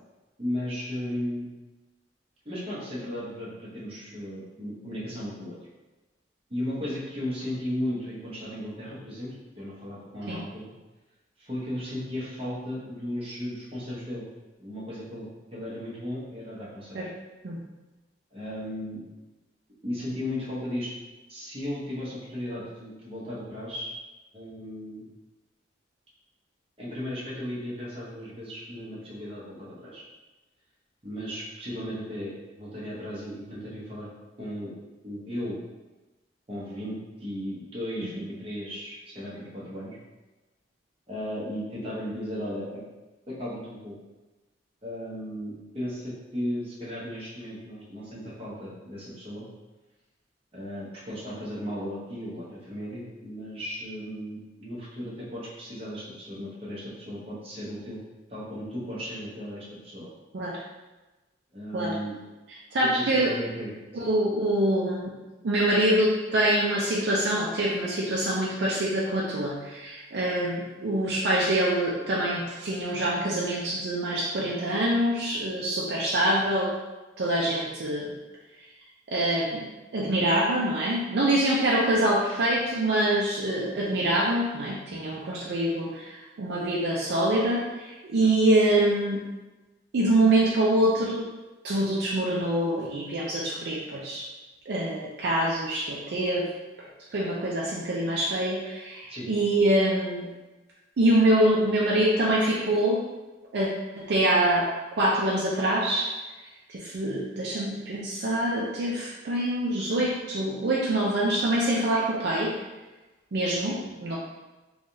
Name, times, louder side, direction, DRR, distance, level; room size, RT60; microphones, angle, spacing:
voice 1, 0.4-1.5 2.4-5.6 6.5-10.7 11.4-14.2 14.6-17.0 18.3-19.0 19.8-20.9 21.3-23.9 24.3-25.1 26.8-30.0 31.0-34.1 34.4-34.8 35.0-35.6 36.5-40.0 41.1-42.8 43.3-44.0 44.8-49.4 50.5-58.0 58.3-60.1 61.5-62.2 62.8-63.7 64.0-64.1 88.1-88.3 99.1-99.3, equal, 30° right, -7 dB, 0.8 m, -35 dB
voice 2, 62.7-63.3 63.9-65.1 65.4-76.7 77.2-78.1 79.1-79.7 79.9-89.2 89.9-91.2 91.6-94.3 94.7-96.5 96.8-100.3 101.0-103.0 103.5-103.7 104.0-106.1 106.7-112.5 113.3-114.2, right 1 dB, 65° right, -5 dB, 0.4 m, -25 dB
3.4 x 2.2 x 2.6 m, 1.1 s
head